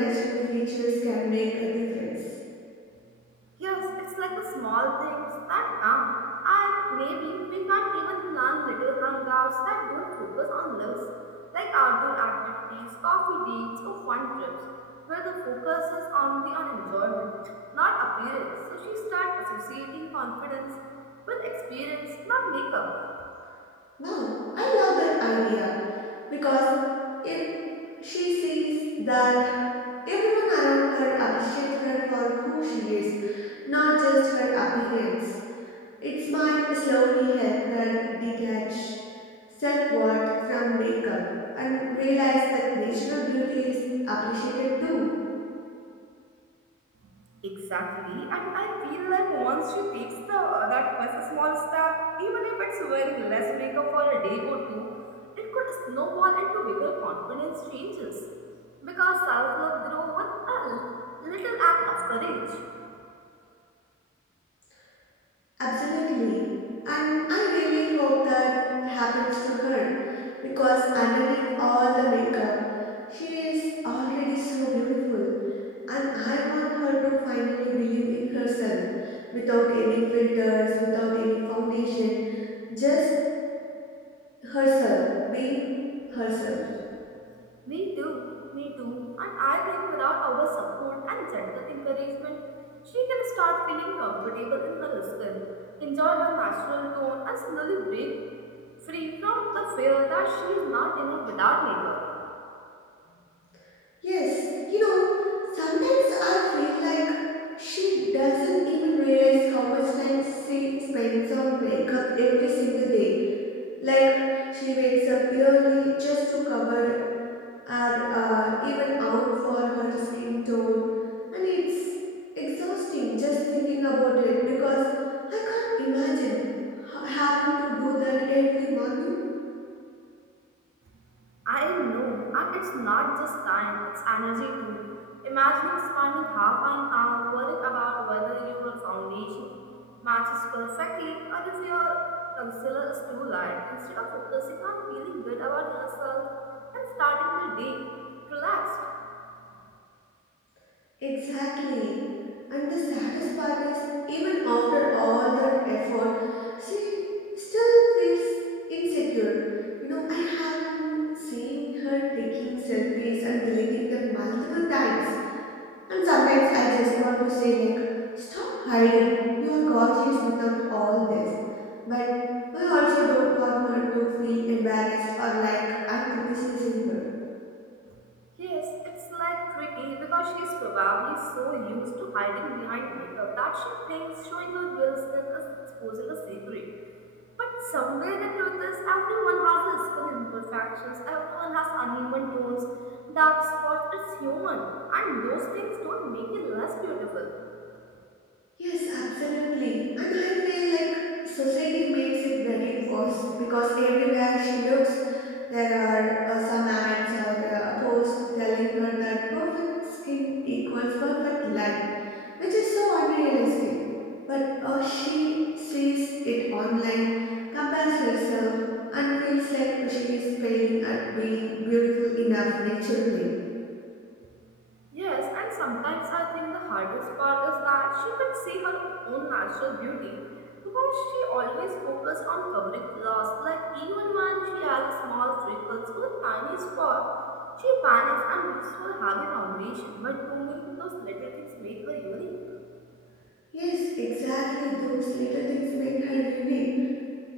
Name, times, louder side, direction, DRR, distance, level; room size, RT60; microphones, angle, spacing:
voice 1, 0.0-2.2 24.0-26.0 26.3-26.8 27.2-27.4 28.0-29.6 30.1-35.2 36.0-38.9 39.6-41.2 41.5-43.8 44.0-45.1 65.6-66.5 66.9-68.6 68.8-75.3 75.9-83.1 84.4-85.7 86.1-86.6 104.0-104.4 104.7-107.1 107.6-113.1 113.8-117.0 117.7-120.9 121.3-121.8 122.4-124.9 125.3-126.4 126.8-129.2 151.0-152.0 152.5-153.8 154.1-157.0 157.3-158.3 158.7-159.4 159.8-165.1 165.9-167.8 168.2-171.3 171.9-172.1 172.5-177.1 198.6-200.9 201.2-209.7 210.0-211.8 212.1-213.8 214.3-218.6 218.9-223.3 243.5-246.9, equal, 70° left, -7 dB, 0.6 m, -25 dB
voice 2, 3.6-6.2 6.4-11.0 11.5-14.5 15.1-20.7 21.3-22.9 47.4-54.9 55.4-58.2 58.8-60.8 61.2-62.4 87.7-88.3 88.5-92.4 92.9-95.4 95.8-98.1 98.9-102.0 131.5-133.8 134.1-134.9 135.2-139.6 140.0-142.0 142.4-146.3 146.7-147.8 148.3-148.7 178.4-185.4 185.8-186.7 187.4-192.6 193.1-197.3 224.9-230.2 230.6-237.1 237.6-242.4, right 3 dB, 80° right, 3 dB, 0.3 m, -28 dB
3.2 x 2.5 x 3.8 m, 2.5 s
head